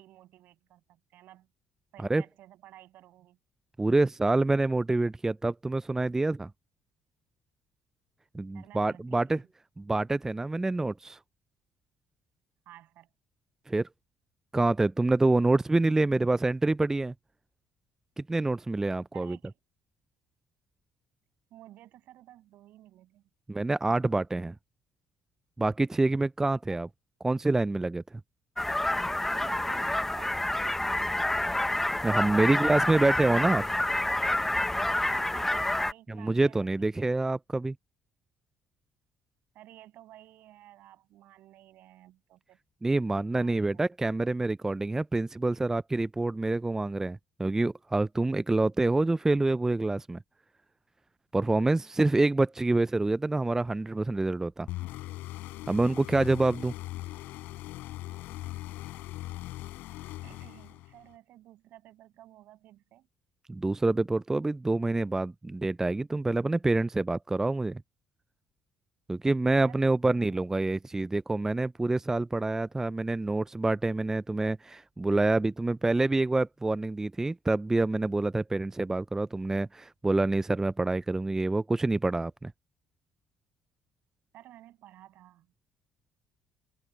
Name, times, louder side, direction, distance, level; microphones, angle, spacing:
voice 1, 0.0-1.5 1.9-3.4 8.5-9.5 12.7-13.1 19.1-19.6 21.5-23.2 26.7-26.8 29.3-31.2 32.4-33.9 35.1-37.1 39.5-42.6 43.1-43.9 60.2-63.1 69.6-69.8 70.1-70.4 84.3-85.5, right 14 dB, 75° right, 7.0 m, -52 dB
voice 2, 3.8-6.5 8.3-9.4 9.8-11.2 13.7-13.9 14.5-17.1 18.2-19.4 23.5-24.5 25.6-26.9 27.2-28.2 32.0-33.6 36.1-37.8 42.8-50.2 51.3-54.7 55.7-56.7 63.5-67.8 69.1-82.5, right 2 dB, 15° right, 0.4 m, -27 dB
sound 1, 28.6-35.9, left 1 dB, 10° left, 1.0 m, -28 dB
sound 2, 54.7-61.1, left 17 dB, 80° left, 4.5 m, -40 dB
supercardioid pair, 75°, 3 cm